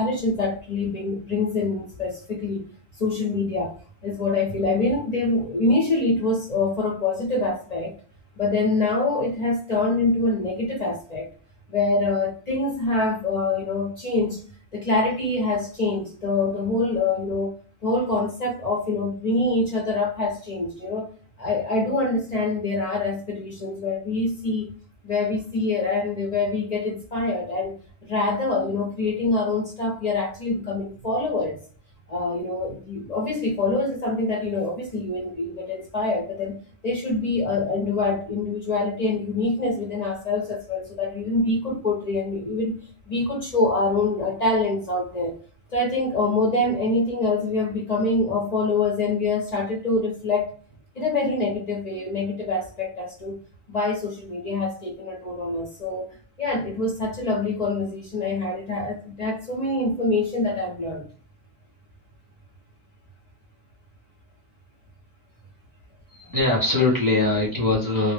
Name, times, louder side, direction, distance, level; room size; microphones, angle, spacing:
voice 1, 0.0-2.7 3.0-3.7 4.0-7.9 8.4-11.3 11.7-14.4 14.7-21.1 21.4-24.7 25.0-27.7 28.1-31.6 32.1-36.6 36.8-42.7 43.1-45.3 45.7-50.5 51.0-53.4 53.7-56.1 56.4-61.0, left 2 dB, 45° left, 0.7 m, -25 dB
voice 2, 66.2-68.1, left 2 dB, 25° right, 0.6 m, -22 dB
2.0 x 2.0 x 3.1 m
omnidirectional pair, 1.1 m